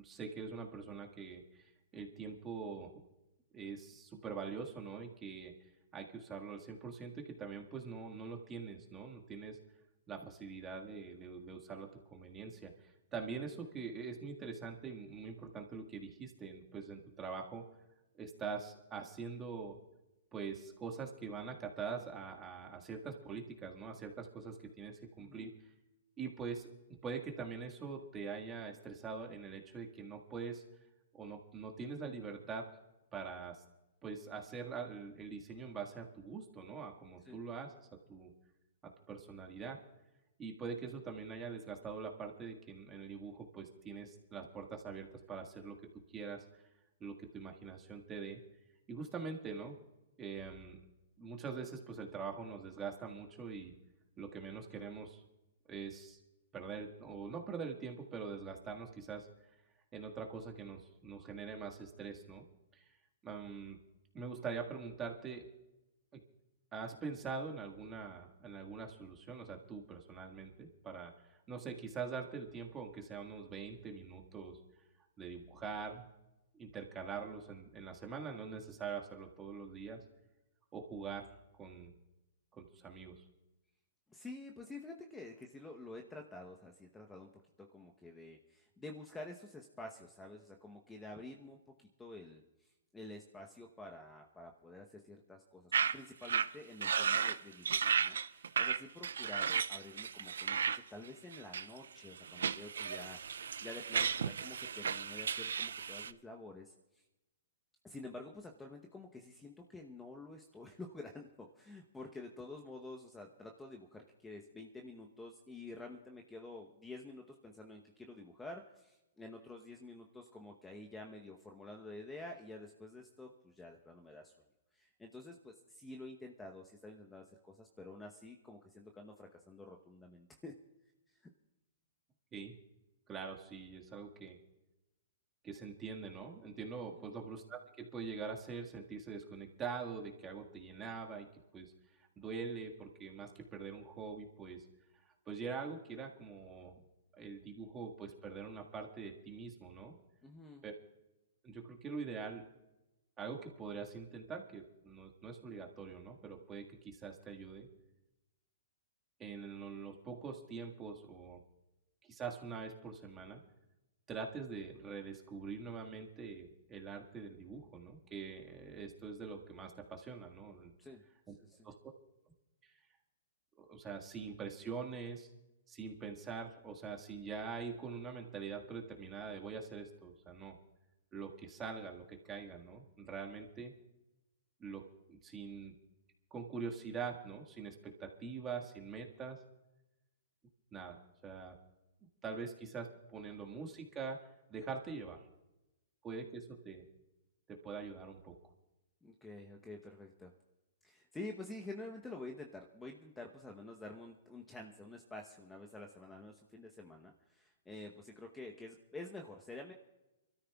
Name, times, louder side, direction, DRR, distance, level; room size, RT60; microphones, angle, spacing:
voice 1, 0.0-1.6 1.9-3.0 3.5-5.5 5.9-9.6 10.1-17.6 18.1-19.8 20.3-25.5 26.2-30.6 31.1-32.7 33.1-33.6 34.0-38.3 38.8-39.8 40.4-45.8 46.1-46.6 47.0-48.4 48.9-49.7 50.2-50.8 51.2-53.7 54.2-55.2 55.7-56.2 56.5-59.3 59.9-62.4 62.7-62.9 63.2-63.8 64.1-65.4 66.1-66.2 66.7-71.1 71.5-74.6 75.2-76.1 76.6-80.0 80.7-81.3 81.6-81.9 82.5-83.3 132.3-132.6 133.1-134.4 135.4-141.3 141.5-141.7 142.2-144.6 145.3-146.7 147.2-149.9 150.6-150.7 151.4-152.4 153.2-157.7 159.2-161.4 162.0-163.4 164.1-170.7 171.6-171.7 172.6-172.7 173.6-175.3 175.7-180.6 181.1-183.7 184.6-184.8 185.1-185.7 186.3-189.4 190.7-191.5 192.2-195.2 196.0-196.8 197.5-198.3, right 5 dB, 20° right, 1 dB, 1.8 m, -44 dB
voice 2, 25.2-25.5 37.2-37.4 84.1-87.3 87.6-91.6 92.0-92.4 92.9-106.7 107.8-124.3 124.7-130.5 150.2-150.6 170.8-171.0 171.4-171.6 199.0-200.3 200.8-209.7, left 2 dB, 10° left, 2 dB, 0.9 m, -50 dB
sound 1, 95.7-96.0 96.2-96.5 96.8-97.4 97.7-100.8 101.3-101.8 102.2-106.1, right 7 dB, 80° right, 0.4 m, -34 dB
28.5 x 13.0 x 2.4 m, 0.95 s
hypercardioid pair, 120°, 0 cm